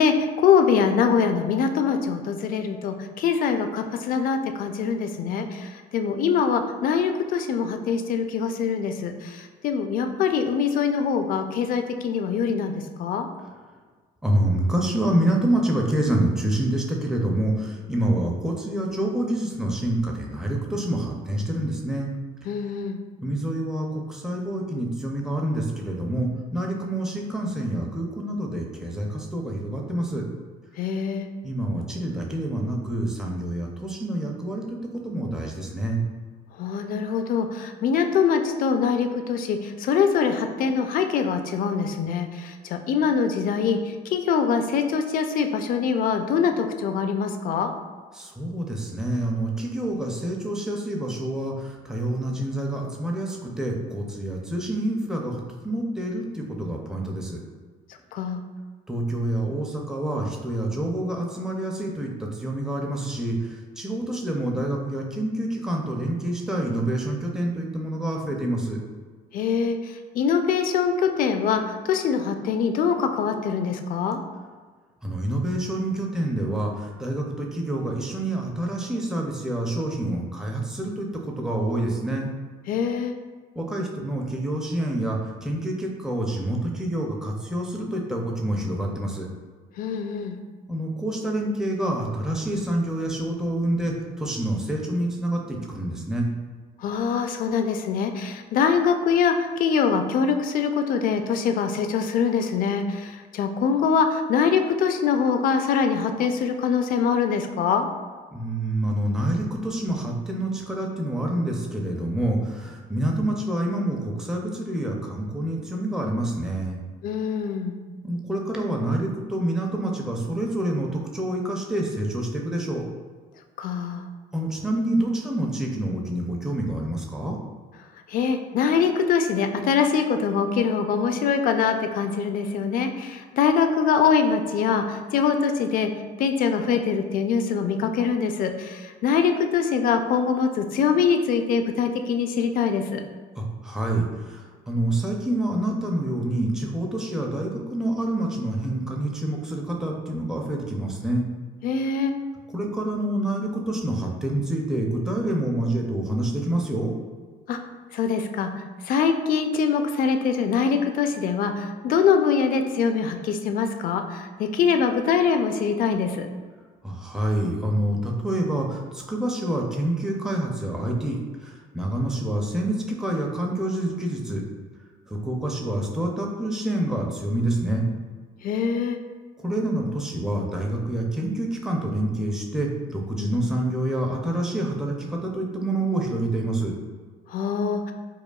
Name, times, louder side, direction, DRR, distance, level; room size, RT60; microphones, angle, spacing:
voice 1, 0.0-12.7 13.0-13.3 22.5-23.0 30.8-31.3 36.6-43.8 44.1-47.7 58.1-58.4 69.3-69.8 70.1-74.2 82.7-83.1 89.8-90.4 96.8-107.9 117.0-117.8 123.6-124.1 128.1-135.9 136.2-143.0 151.6-152.1 157.5-157.6 157.9-166.3 178.4-179.0 183.2-183.4 187.3-187.9, left 6 dB, 55° left, 6 dB, 0.4 m, -23 dB
voice 2, 14.2-22.1 23.2-30.2 31.4-34.8 35.0-36.0 48.1-57.4 58.9-68.8 75.0-82.3 83.6-89.3 90.7-96.3 108.3-116.8 118.0-122.8 124.3-127.4 143.4-151.2 152.5-156.9 166.8-174.4 175.1-177.9 179.4-186.7, right 1 dB, 5° right, -1 dB, 0.5 m, -27 dB
4.8 x 2.2 x 2.3 m, 1.5 s
cardioid pair, 110°, 17 cm